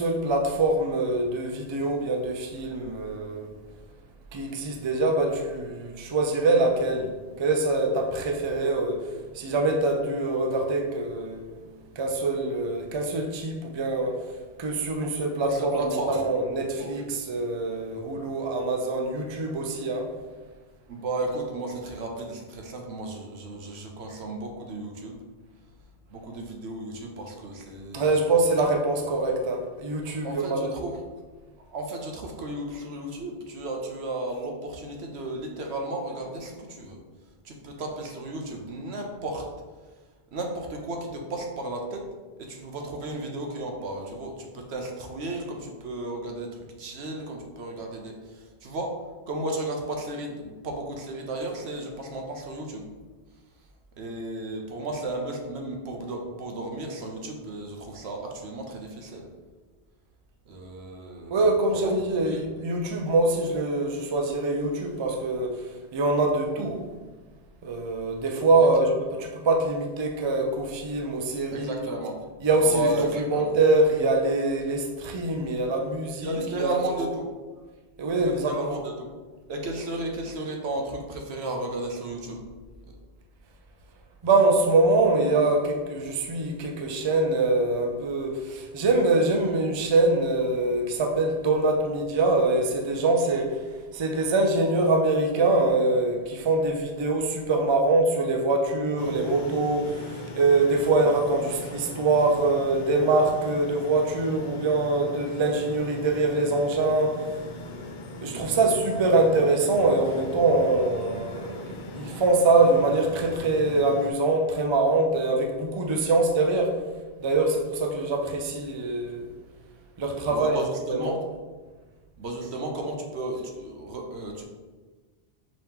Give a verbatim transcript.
seule plateforme de vidéo, bien de film euh, qui existe déjà, bah, tu, tu choisirais laquelle? Quelle est ta préférée euh, si jamais tu as dû regarder qu'un seul, euh, qu'un seul type ou bien que sur une seule plateforme, plateforme. Netflix, euh, Hulu, Amazon, YouTube aussi hein. Bah écoute, moi c'est très rapide, c'est très simple, moi je, je, je, je consomme beaucoup de YouTube. Beaucoup de vidéos YouTube parce que c'est... Ouais, je pense que c'est la réponse correcte. Hein. YouTube, en fait, je trouve, en fait, je trouve que sur YouTube, tu as, tu as l'opportunité de littéralement regarder ce que tu veux. Tu peux taper sur YouTube n'importe n'importe quoi qui te passe par la tête et tu vas trouver une vidéo qui en parle. Tu vois, tu peux t'instruire, comme tu peux regarder des trucs chill, comme tu peux regarder des... Tu vois, comme moi je regarde pas de séries, pas beaucoup de séries d'ailleurs, je passe mon temps sur YouTube. Et pour moi, c'est un must, même pour, pour dormir sur YouTube, je trouve ça actuellement très difficile. Euh... Ouais, comme j'ai dit, YouTube, moi aussi je, le, je choisirais YouTube parce qu'il y en a de tout. Euh, des fois, tu ne peux pas te limiter qu'aux films, aux séries. Exactement. Il y a aussi ouais, les documentaires, il y a les, les streams, il y a la musique. Il y a littéralement de tout. Oui, exactement. de tout. Et quel serait, quel serait ton truc préféré à regarder sur YouTube? Bah en ce moment, il y a quelques, je suis quelques chaînes euh, un peu... J'aime une chaîne euh, qui s'appelle Donut Media, et c'est des gens, c'est des ingénieurs américains euh, qui font des vidéos super marrantes sur les voitures, les motos, euh, des fois ils racontent juste l'histoire euh, des marques de voitures ou bien de, de l'ingénierie derrière les engins. Je trouve ça super intéressant et en même temps, on, font ça d'une manière très très amusante, très marrante et avec beaucoup de science derrière. D'ailleurs, c'est pour ça que j'apprécie leur travail. Bah justement, bah justement, comment tu peux, tu, euh, tu,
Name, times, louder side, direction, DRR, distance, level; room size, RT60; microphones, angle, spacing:
voice 1, 0.0-3.6 4.3-7.1 7.4-9.1 9.3-11.6 12.0-14.2 14.6-20.1 27.9-30.9 61.3-65.6 65.9-66.8 67.6-71.8 72.4-72.9 73.2-77.0 78.0-78.8 84.2-93.6 93.9-107.3 108.2-116.8 117.2-119.3 120.0-120.6 120.9-121.1, right 2 dB, 45° right, 3 dB, 0.4 m, -24 dB
voice 2, 15.4-16.2 16.8-17.0 20.9-25.2 26.1-28.1 30.2-31.0 31.7-37.0 37.4-39.4 40.3-42.1 42.4-46.5 46.8-48.9 49.3-52.8 54.0-59.3 60.5-61.4 61.7-61.9 62.2-62.4 71.5-72.2 72.6-73.5 76.2-77.3 78.2-79.1 79.5-82.4 108.3-108.7 120.3-121.2 122.2-124.4, right 2 dB, 80° right, 2 dB, 1.0 m, -34 dB
sound 1, 99.0-114.1, left 1 dB, 55° left, 0.6 m, -39 dB
5.0 x 3.0 x 3.5 m, 1.3 s
omnidirectional pair, 1.1 m